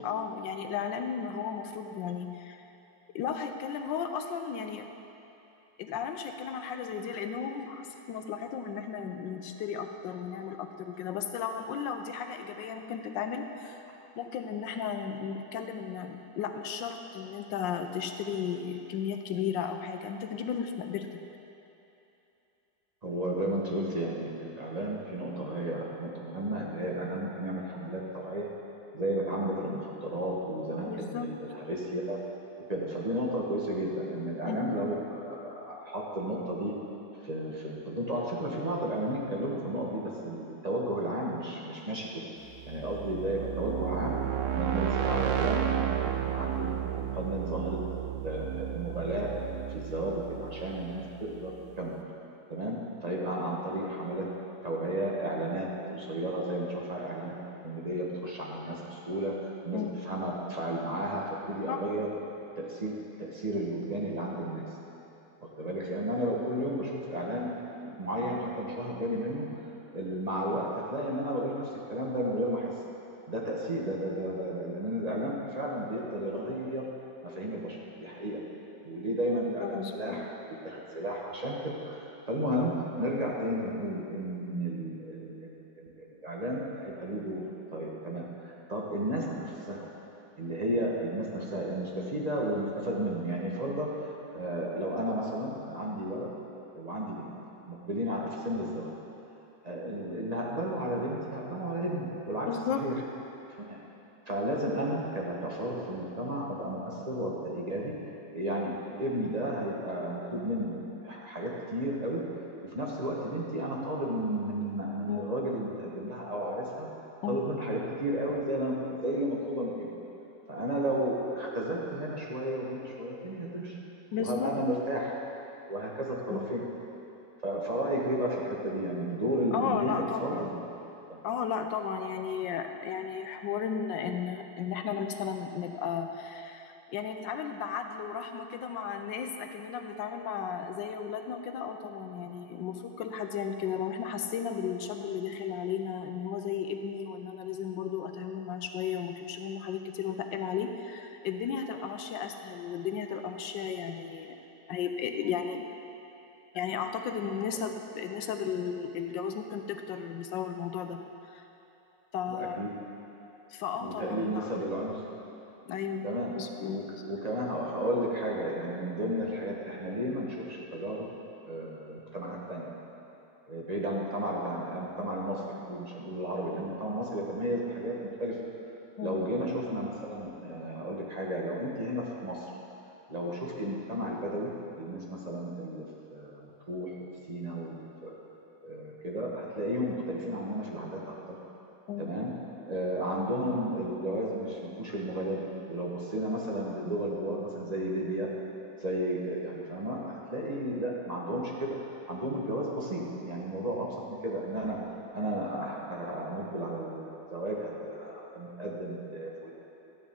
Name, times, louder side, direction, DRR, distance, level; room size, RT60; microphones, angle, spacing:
voice 1, 0.0-2.6 3.1-4.9 5.8-13.8 14.2-21.2 30.8-31.3 34.5-34.7 59.7-59.9 61.7-61.8 79.4-80.2 102.5-102.8 115.1-115.3 116.0-116.1 117.2-117.4 124.1-124.5 126.3-126.4 129.5-130.5 131.2-154.4 154.7-155.6 156.5-161.0 161.3-161.4 162.1-162.6 163.5-164.6 165.7-166.1 166.4-166.8 179.0-179.2 191.9-192.0, left 7 dB, 85° left, 6 dB, 1.4 m, -34 dB
voice 2, 23.0-28.5 28.9-32.2 32.7-36.7 37.2-42.1 42.6-44.2 44.5-47.8 48.2-52.0 52.5-54.3 54.6-57.3 57.6-59.3 59.6-62.1 62.6-64.7 65.6-67.5 67.8-69.5 69.9-72.7 73.3-76.9 77.2-78.4 78.8-80.3 80.6-87.4 87.7-89.9 90.4-96.3 96.7-97.3 97.6-98.9 99.6-102.5 102.8-102.9 103.5-103.8 104.3-112.2 112.6-116.9 117.3-119.9 120.5-123.8 124.2-125.1 125.7-126.6 127.4-130.6 131.1-131.2 162.3-162.7 163.8-165.0 166.0-166.3 166.7-171.1 171.5-172.7 173.5-177.9 178.2-178.4 179.0-182.5 183.1-185.8 186.1-187.7 188.0-188.2 188.6-191.1 192.0-192.3 192.7-198.3 198.8-201.8 202.1-203.9 204.2-204.8 205.1-209.5, right 1 dB, 25° right, -3 dB, 1.0 m, -33 dB
sound 1, 42.6-51.4, right 10 dB, 70° right, 0.7 m, -32 dB
12.5 x 9.6 x 3.6 m, 2.9 s
omnidirectional pair, 1.9 m